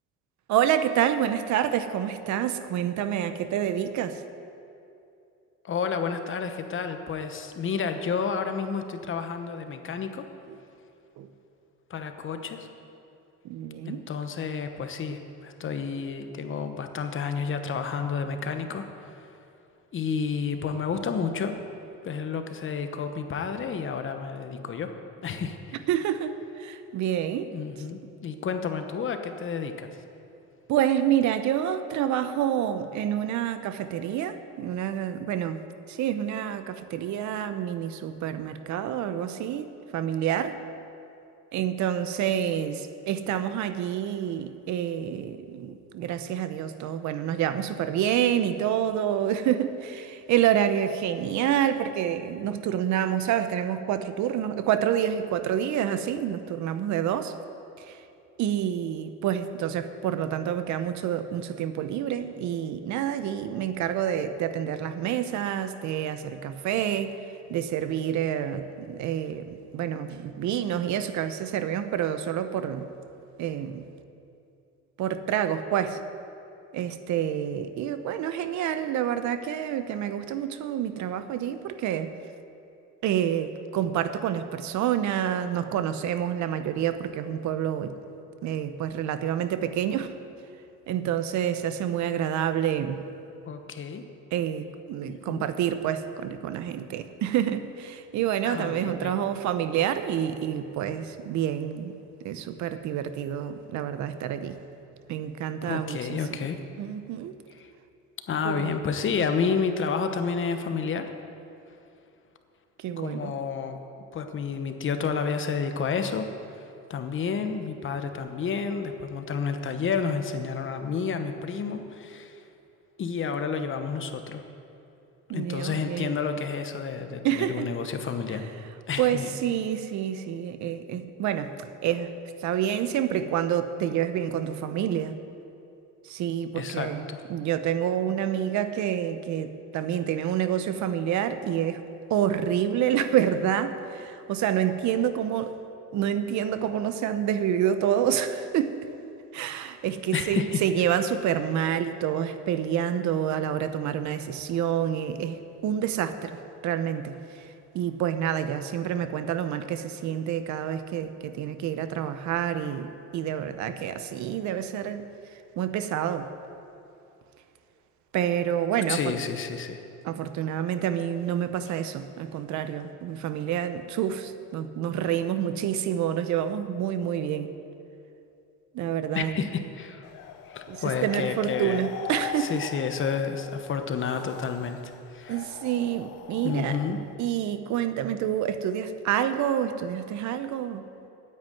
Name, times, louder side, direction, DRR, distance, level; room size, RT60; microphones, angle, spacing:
voice 1, 0.5-4.2 10.5-10.6 11.2-11.3 13.4-14.0 25.9-27.5 30.7-35.6 35.9-40.6 41.5-57.3 57.8-58.0 58.4-67.2 67.5-72.9 73.4-73.9 75.0-76.0 76.7-82.1 83.0-88.0 88.4-90.1 90.9-93.0 94.3-101.9 102.2-104.6 105.1-106.5 106.8-107.4 108.4-108.7 112.8-113.3 125.3-126.1 127.2-127.7 129.0-132.1 132.4-135.2 136.0-141.8 142.1-145.5 145.9-148.9 149.3-165.1 165.6-166.3 168.1-169.1 170.0-177.5 178.7-179.3 180.7-182.6 185.3-186.8 187.2-190.9, right 10 dB, 70° right, 11 dB, 0.8 m, -28 dB
voice 2, 5.6-10.2 11.9-12.7 13.8-19.3 19.9-21.6 22.0-24.9 25.2-25.8 27.5-29.9 93.5-94.0 95.0-95.5 98.4-99.2 105.6-106.6 107.6-107.7 108.3-111.1 113.0-113.8 114.1-116.3 116.5-122.4 123.0-124.4 125.3-128.4 128.9-129.3 136.5-137.2 150.1-150.6 168.9-169.8 179.1-180.0 180.5-181.9 182.4-185.5 186.4-187.0, left 6 dB, 40° left, 7 dB, 1.1 m, -30 dB
sound 1, 180.0-187.1, left 8 dB, 85° left, 0.8 m, -41 dB
9.3 x 9.3 x 9.2 m, 2.7 s
cardioid pair, 125°, 30 cm